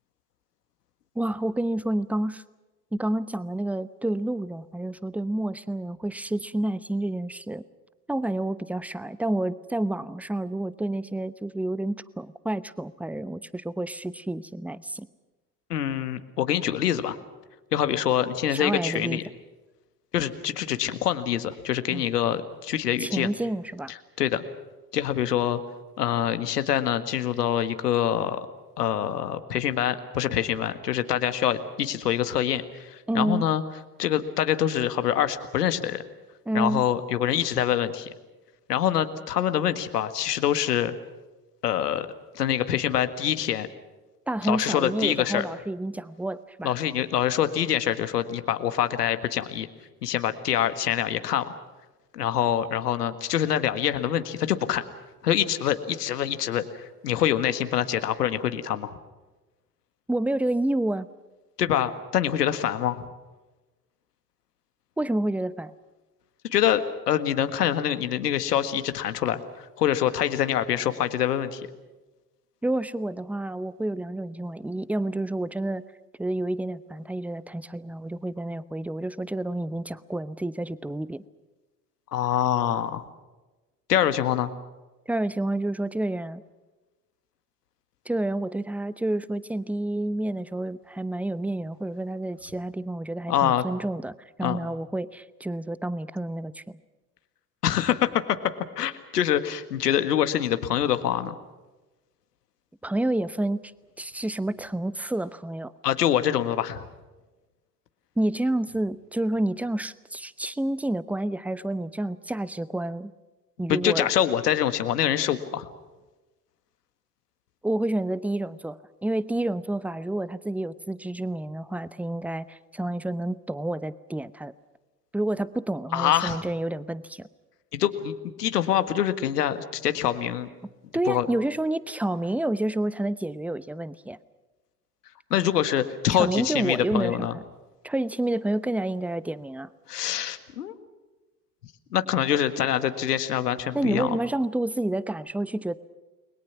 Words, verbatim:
哇，我跟你说，你刚说你刚刚讲的那个对路人还是说对陌生人会失去耐心这件事，但我感觉我比较傻哎。但我在网上如果对那些就是有点蠢坏蠢坏的人，我确实会失去一些耐心。嗯，我给你举个例子吧，就好比说你现在在一个啥玩意儿的例子？群里，就是就就举情况的例子，就是给你一嗯，个具体的语境。情境是吧？对的，就好比说，呃，你现在呢进入到了一个呃培训班，不是培训班，就是大家需要一起做一个测验。然后嗯呢，这个大家都是好比说二十个不认识的人，然嗯后有个人一直在问问题，然后呢，他问的问题吧，其实都是呃在那个培训班第一天，大同老师说的第小异，然后一个事儿。老师已经讲过的是吧？老师已经老师说的第一件事就是说，你把我发给大家一本讲义，你先把第二前两页看了，然后然后呢，就是那两页上的问题他就不看，他就一直问，一直问，一直问，你会有耐心帮他解答，或者你会理他吗？我没有这个义务啊，对吧？但你会觉得烦吗？为什么会觉得烦？就觉得呃，你能看见他那个你的那个消息一直弹出来，或者说他一直在你耳边说话，一直在问问题。如果是我的话，我会有两种情况，一要么就是说我真的觉得有一点点烦，他一直在谈消息呢，我就会在那里回绝，我就说这个东西已经讲过了，你自己再去读一遍。啊。第二种情况呢？第二种情况就是说这个人，这个人我对他就是说见第一面的时候还蛮有面缘，或者说他在其他地方我觉得还挺尊啊重的，然后呢，啊，我会就是说当没看到那个群，就是你觉得如果是你的朋友的话呢？朋友也分是什么层次的朋友。啊，就我这种的吧。你这样子，就是说你这样亲近的关系，还是说你这样价值观与不就假设我，我在这种情况，那个人是我。我会选择第一种做法，因为第一种做法，如果他自己有自知之明的话，他应该相当于说能懂我在点他。如果他不懂的话，那说明这人啊，有点问题了。你都你你第一种方法不就是给人家直接挑明对呀，有些时不？候你挑明，有些时候才能解决有一些问题。那如果是超挑级亲密的明对我又没朋友呢？有什么，超级亲密的朋友更加应该要点名啊。那可能就是咱俩在这件事上完全那你为什么不一样了。让渡自己的感受去觉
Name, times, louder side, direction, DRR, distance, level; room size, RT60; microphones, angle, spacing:
voice 1, 1.1-2.4 2.9-7.6 8.1-15.1 18.5-19.2 21.9-22.0 23.0-23.9 33.1-33.5 36.5-36.8 44.3-46.7 60.1-61.1 65.0-65.7 72.6-75.8 76.2-81.2 85.1-86.4 88.0-96.8 102.8-103.6 104.0-105.7 108.2-113.1 113.6-114.1 117.6-124.5 125.1-127.3 130.9-134.2 136.1-137.4 137.8-139.7 143.7-145.7, right 1 dB, 5° right, 16 dB, 0.9 m, -29 dB
voice 2, 15.7-17.2 17.7-19.2 20.1-23.3 23.9-24.4 24.9-25.6 26.0-28.4 28.8-33.6 34.0-36.0 36.5-38.1 38.7-40.9 41.6-42.1 42.4-43.7 44.4-45.5 46.6-49.7 50.0-51.4 52.1-54.8 55.2-58.9 61.6-63.1 66.5-66.8 67.1-71.6 82.1-83.0 83.9-84.5 93.3-93.6 94.4-94.6 97.6-98.4 98.8-101.4 105.8-106.8 113.7-115.7 125.9-126.4 127.7-128.1 128.4-130.5 131.1-131.3 135.3-137.4 139.9-140.7 141.9-144.2, left 10 dB, 75° left, 10 dB, 1.9 m, -25 dB
30.0 x 22.0 x 6.0 m, 1.2 s
figure-of-eight pair, 70°, 48 cm